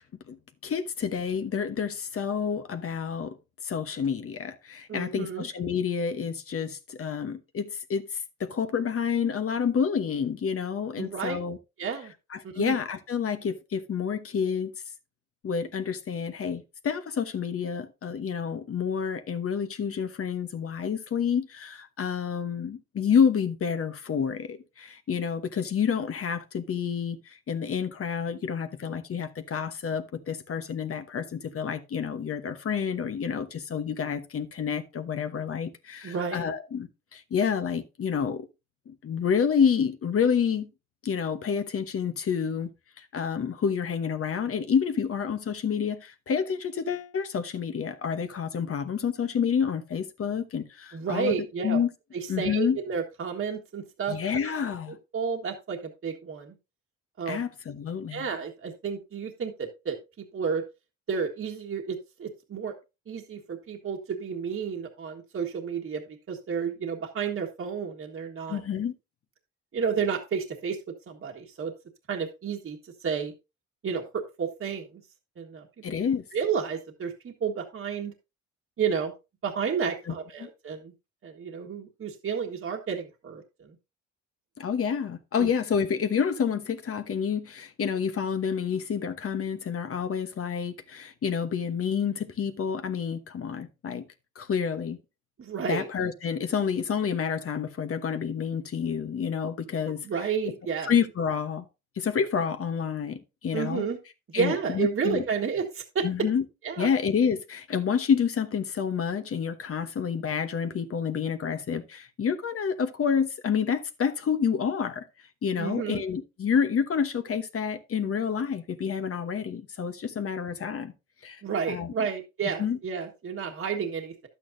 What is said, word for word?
Kids today, they're they're so about social media, and I think Mhm. social media is just, um, it's it's the culprit behind a lot of bullying, you know, and Right. so Yeah. I f Mhm. yeah, I feel like if if more kids would understand, "Hey, stay off of social media, uh, you know, more and really choose your friends wisely," um, you'll be better for it, you know, because you don't have to be in the in crowd, you don't have to feel like you have to gossip with this person and that person to feel like, you know, you're their friend or, you know, just so you guys can connect or whatever, like, Right. um, yeah, like, you know, really, really, you know, pay attention to, um, who you're hanging around, and even if you are on social media, pay attention to their social media. Are they causing problems on social media, on Facebook, and all of the Right, yeah. things? They say Mhm. in their comments and stuff that Yeah, hateful, that's, like, a big one. Um, absolutely. yeah, I I think do you think that that people are they're easier it's it's more easy for people to be mean on social media because they're, you know, behind their phone and they're not Mhm. you know, they're not face to face with somebody, so it's it's kind of easy to say, you know, hurtful things, and, uh, It people don't is. realize that there's people behind you know, behind that Mhm. comment and and, you know, who whose feelings are getting hurt and Oh, yeah. Oh, mm, yeah. So if you if you're on someone's TikTok and you, you know, you follow them and you see their comments and they're always like, you know, being mean to people, I mean, come on. Like, clearly that right, person, it's only it's only a matter of time before they're gonna be mean to you, you know, because it's right, a yes. free for all. It's a free for all online, you know? Mhm. And Yeah, once it really you kinda is. Mhm. Yeah. Yeah, it is, and once you do something so much and you're constantly badgering people and being aggressive, you're gonna, of course, I mean, that's that's who you are, you know, Mhm. and you're you're gonna showcase that in real life if you haven't already, so it's just a matter of time. Right, Um right, yes, Mhm. yes, you're not hiding anything.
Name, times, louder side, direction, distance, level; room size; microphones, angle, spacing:
voice 1, 0.3-3.4 3.6-11.6 12.3-14.7 15.4-38.5 38.9-40.7 41.0-42.7 43.0-51.9 52.3-52.8 54.1-54.9 57.3-58.2 68.5-68.9 75.8-76.2 80.1-80.2 84.6-94.1 94.4-95.0 95.7-100.1 100.5-100.6 100.8-101.6 102.0-103.8 104.3-105.2 106.0-106.4 106.8-115.0 115.4-120.9 121.2-121.4 121.7-122.1 122.6-122.8, left 7 dB, 50° left, 1.1 m, -29 dB
voice 2, 4.9-5.5 11.0-11.4 11.8-12.1 12.5-12.8 36.0-36.5 50.9-51.8 52.1-54.2 54.9-56.5 57.2-57.4 58.1-60.0 60.3-60.6 61.1-62.7 63.1-66.0 66.3-68.6 69.7-70.8 71.1-71.7 72.1-73.3 73.8-75.0 75.4-75.7 75.9-76.0 76.3-78.1 78.8-79.1 79.4-80.9 81.2-83.8 85.4-85.5 95.4-95.9 100.0-100.9 103.5-104.0 104.3-106.1 106.6-106.9 115.6-116.0 121.4-124.3, right 6 dB, 45° right, 1.6 m, -31 dB
11.0 x 8.5 x 2.7 m
cardioid pair, 90°, 30 cm